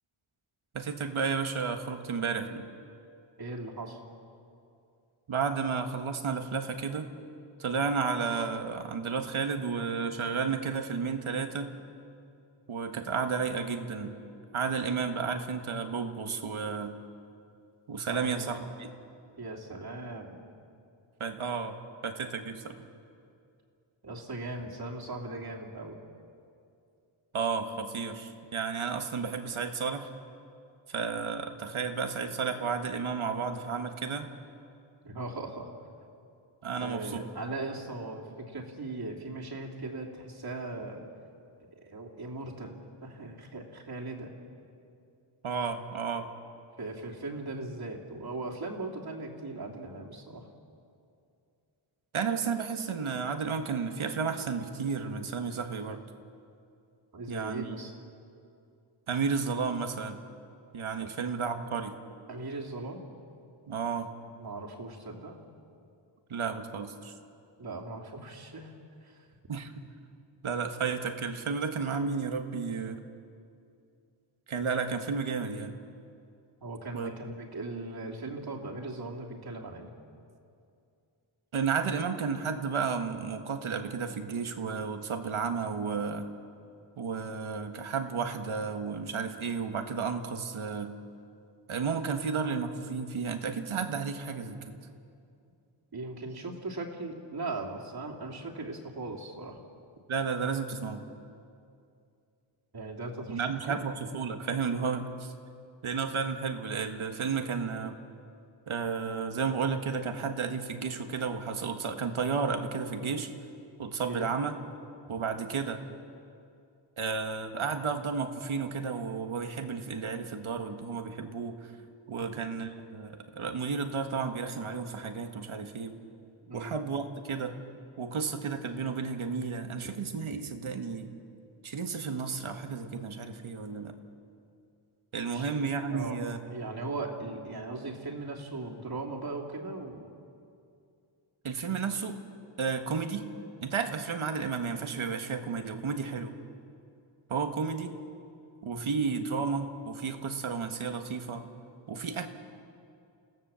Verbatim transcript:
فاتتك بقى يا باشا، خرجت امبارح ايه اللي حصل؟ بعد ما خلصنا لفلفة كده. طلعنا على عند الواد خالد وشغلنا كده فيلمين تلاتة، وكانت قعدة رايقة جدا. عادل إمام بقى، عارف انت، بوبوس و... وسلام يا الله. صاحبي. يا سلام. فات... اه فاتتك دي بصراحة. يا اسطى جامد، سلام يا صاحبي، ده جامد قوي. اه خطير. يعني أنا أصلا بحب سعيد صالح، فتخيل بقى سعيد صالح وعادل إمام مع بعض في عمل كده. أنا آه، مبسوط. علاء يا اسطى، فكرة في في مشاهد كده تحسها immortal، خالدة. اه اه. في, في الفيلم ده بالذات، وهو أفلام برضه تانية كتير عادل إمام الصراحة. انا بس انا بحس ان عادل امام كان في افلام احسن بكتير من سلام يا صاحبي برضه. زي إيه يعني مثلا؟ امير الظلام مثلا، يعني الفيلم ده عبقري. أمير الظلام؟ اه. معرفوش تصدق. لا بتهزر. لا معرفوش. لا لا فايتك، الفيلم ده كان معاه مين يا ربي؟ كان لا لا كان فيلم جامد يعني. هو كان و... كان بك... ال- الفيلم طب أمير الظلام ده بيتكلم عن إيه؟ ان عادل امام كان حد بقى مقاتل قبل كده في الجيش و... واتصاب بالعمى و... وكحب واحدة ومش عارف ايه، وبعد كده انقذ. المهم كان في دار للمكفوفين فيها، انت اكيد عدى عليك حاجة زي كده. يمكن شفته شكل، لا بس انا أنا مش فاكر اسمه خالص الصراحه. لا لا ده لازم تسمعه. يعني ده انا مش ترشحه عارف لي؟ اوصفه لك، فاهم اللي هو، لانه فعلا حلو. الفيلم كان آه زي ما بقول لك كده، كان حد قديم في الجيش وكده، وحصل وتص- كان طيار قبل كده في الجيش واتصاب اوكي. بالعمى. وبعد كده آه قعد بقى في دار مكفوفين وكده، وهو بيحب اللي في اللي عيله في الدار واللي هما بيحبوه. وكان آه مدير الدار طبعا بيرخم عليهم في حاجات ومش عارف ايه. امم. وحب واحده كده، وقصه كده كانت بينه وبينها جميله. انا مش فاكر اسمها ايه صدقني، شيرين سيف النصر او حاجه زي كده، مش عارف ايه ولا لا. المهم شيرين، يعني اه آه، يعني هو ال... يعني قصدي الفيلم نفسه دراما بقى وكده و... الفيلم نفسه آه كوميدي. انت عارف افلام عادل امام ما ينفعش ما يبقاش فيها كوميديا، وكوميدي حلو. هو كوميدي، وفي دراما، وفي قصه رومانسيه لطيفه، وفي اكشن.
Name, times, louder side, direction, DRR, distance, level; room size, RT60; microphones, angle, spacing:
voice 1, 0.7-2.6 5.3-7.1 7.6-11.8 12.7-14.2 14.5-17.0 17.9-18.9 21.2-21.8 22.0-22.8 27.3-30.1 30.9-34.3 36.6-37.2 45.4-46.3 52.1-56.0 57.3-57.7 59.1-60.2 60.7-62.0 63.7-64.1 66.3-67.1 69.5-69.7 70.4-73.0 74.5-75.8 76.9-77.1 81.5-86.3 87.0-90.9 91.7-94.6 100.1-101.0 103.3-105.3 105.8-108.0 108.7-113.3 113.8-114.6 115.1-115.8 117.0-121.7 122.1-126.0 126.5-127.6 128.0-131.1 131.6-133.9 135.1-136.4 141.4-142.2 142.6-143.3 143.6-146.3 147.3-147.9 148.6-151.4 151.9-152.3, right 5 dB, 75° right, 6 dB, 1.8 m, -32 dB
voice 2, 3.4-4.0 18.1-18.7 19.4-20.4 24.0-26.0 31.2-31.3 35.0-35.7 36.7-41.0 41.8-44.3 46.8-50.5 57.1-57.9 61.0-61.1 62.3-63.0 64.4-65.5 67.6-68.7 69.0-69.2 76.6-79.9 95.9-99.6 102.7-103.8 113.9-114.3 122.2-122.4 126.4-126.7 135.3-135.5 135.9-136.2 136.5-140.1 148.7-148.9, right 2 dB, 50° right, -1 dB, 3.0 m, -39 dB
30.0 x 16.5 x 7.2 m, 2.5 s
wide cardioid pair, 120°, 49 cm